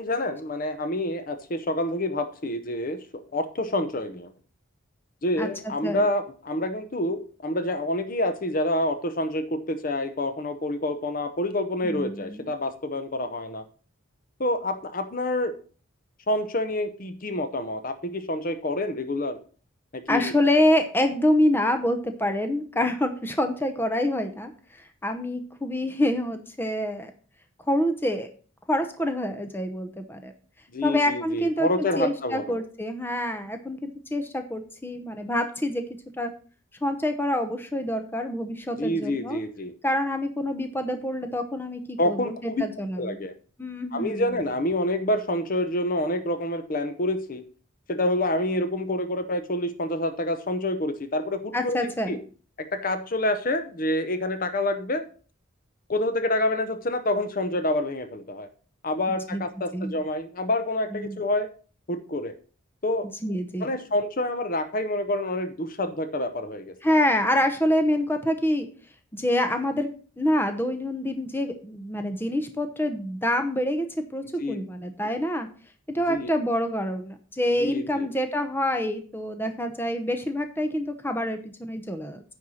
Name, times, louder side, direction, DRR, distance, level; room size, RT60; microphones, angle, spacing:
voice 1, 0.0-3.0 3.3-4.3 5.2-13.6 14.4-15.6 16.3-19.4 19.9-20.3 30.7-32.6 38.8-39.7 42.0-42.6 43.0-43.3 43.9-47.4 47.9-52.2 52.7-55.0 55.9-58.5 58.8-61.5 61.9-62.3 62.8-63.1 63.6-66.7 74.4-74.6 76.1-76.3 77.6-78.1, left 1 dB, 40° left, 9 dB, 0.7 m, -27 dB
voice 2, 11.8-12.5 20.1-27.1 27.7-28.3 28.7-30.3 30.8-31.7 32.0-35.8 36.2-36.3 36.8-39.4 39.8-43.2 43.6-44.3 51.5-52.2 59.3-59.4 59.7-59.9 60.9-61.1 63.2-63.7 66.8-68.7 69.1-69.9 70.2-73.9 74.1-75.5 75.9-82.2, left 1 dB, 10° left, 7 dB, 0.8 m, -26 dB
9.7 x 4.4 x 6.3 m, 0.41 s
head